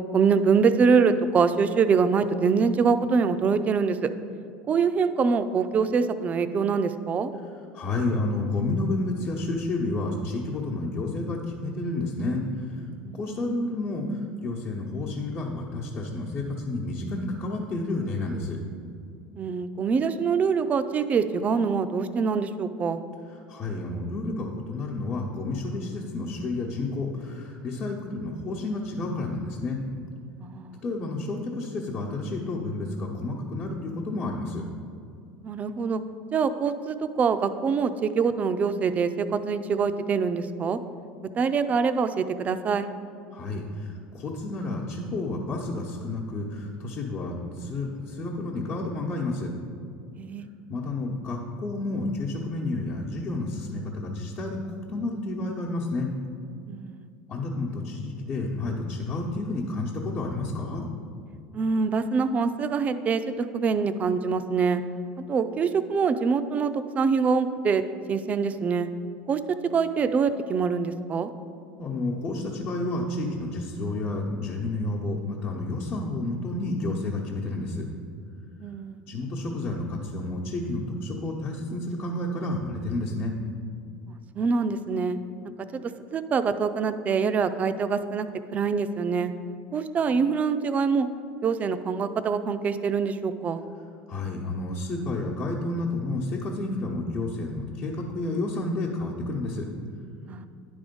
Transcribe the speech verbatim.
ゴミの分別ルールとか収集日が前と全然違うことに驚いてるんです。こういう変化も公共政策の影響なんですか？はい、あのゴミの分別や収集日は地域ごとの行政が決めてるんですね。こうしたルールも行政の方針が私たちの生活に身近に関わっている例なんです。うん、ゴミ出しのルールが地域で違うのはどうしてなんでしょうか？はい、あのルールが異なるのはゴミ処理施設の種類や人口、リサイクルの方針が違うからなんですね。あー。例えばあの焼却施設が新しいと分別が細かくなるということもあります。なるほど。じゃあ交通とか学校も地域ごとの行政で生活に違いって出るんですか？具体例があれば教えてください。はい、交通なら地方はバスが少なく、都市部は通通学路にガードマンがいます。えー、またあの学校も給食メニューや授業の進め方が自治体で異なるという場合がありますね。うん。あなたの地域で前と違うというふうに感じたことはありますか？うん、バスの本数が減ってちょっと不便に感じますね。あと、給食も地元の特産品が多くて新鮮ですね。こうした違いってどうやって決まるんですか？あのこうした違いは地域の実情や住民の要望、またあの予算をもとに行政が決めてるんです。うん。地元食材の活用も地域の特色を大切にする考えから生まれてるんですね。あ、そうなんですね。なんかちょっとスーパーが遠くなって夜は街灯が少なくて暗いんですよね。こうしたインフラの違いも行政の考え方が関係しているんでしょうか？はい、あのスーパーや街灯などの生活インフラも行政の計画や予算で変わってくるんです。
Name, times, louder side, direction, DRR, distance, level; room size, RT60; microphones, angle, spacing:
voice 1, 0.1-4.1 4.7-7.3 13.0-13.6 19.4-23.0 30.4-30.8 35.4-36.0 36.3-40.8 41.4-42.9 50.2-50.5 56.7-57.1 61.5-64.8 65.3-67.8 68.1-68.9 69.3-69.4 69.7-71.3 78.6-79.0 84.1-85.2 85.7-89.3 89.7-91.1 91.4-93.6 100.3-100.5, right 5 dB, 30° right, 10 dB, 0.4 m, -24 dB
voice 2, 7.7-12.4 13.2-18.6 23.5-29.8 30.8-34.6 43.3-49.5 50.7-54.6 54.9-56.1 57.3-60.9 71.8-77.9 79.1-83.3 94.1-99.7, left 2 dB, 45° left, -6 dB, 1.0 m, -30 dB
10.0 x 3.5 x 5.3 m, 2.4 s
supercardioid pair, 100°, 5 cm